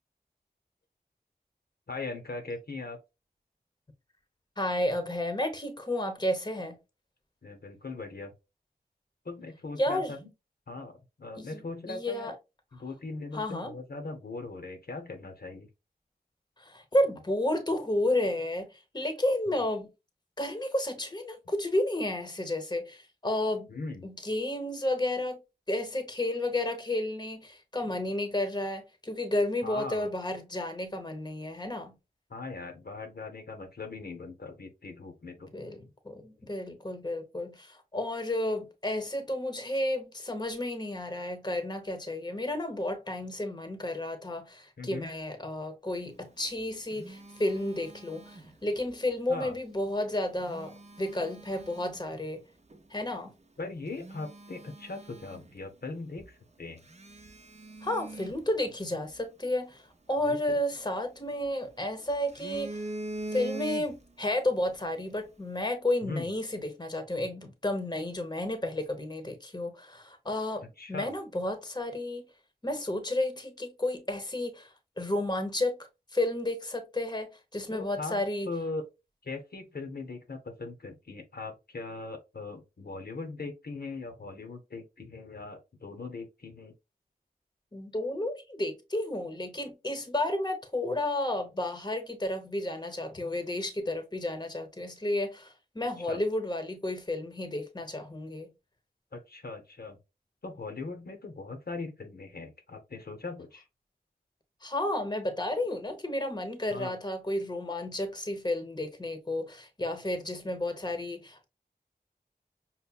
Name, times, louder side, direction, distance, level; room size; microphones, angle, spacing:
voice 1, 1.9-3.0 7.4-8.3 9.2-10.3 10.7-12.3 12.7-15.7 19.5-19.6 23.7-24.1 27.8-27.9 29.6-30.1 32.3-35.5 44.8-45.1 49.3-49.6 53.6-56.8 60.2-60.6 66.0-66.3 70.8-71.1 77.7-78.8 79.2-86.7 96.0-96.2 99.1-100.0 100.4-103.6 106.7-106.9, left 3 dB, 75° left, 0.8 m, -40 dB
voice 2, 4.6-6.8 9.8-10.1 11.4-11.6 11.9-12.3 13.3-13.7 16.6-18.7 18.9-19.9 20.4-23.7 24.0-25.4 25.7-32.0 35.5-52.4 52.9-53.3 57.8-59.8 60.1-62.8 63.3-72.2 72.6-74.7 75.0-75.8 76.1-78.5 87.7-98.5 104.6-111.5, left 1 dB, 25° left, 0.8 m, -32 dB
Telephone, 46.4-48.9 50.2-52.1 52.7-52.9 53.4-53.5 53.9-55.9 56.2-56.3 56.8-59.2 60.7-61.7 62.1-64.2 64.5-64.8, right 1 dB, 45° right, 0.6 m, -43 dB
5.6 x 2.1 x 2.3 m
wide cardioid pair, 50°, 16 cm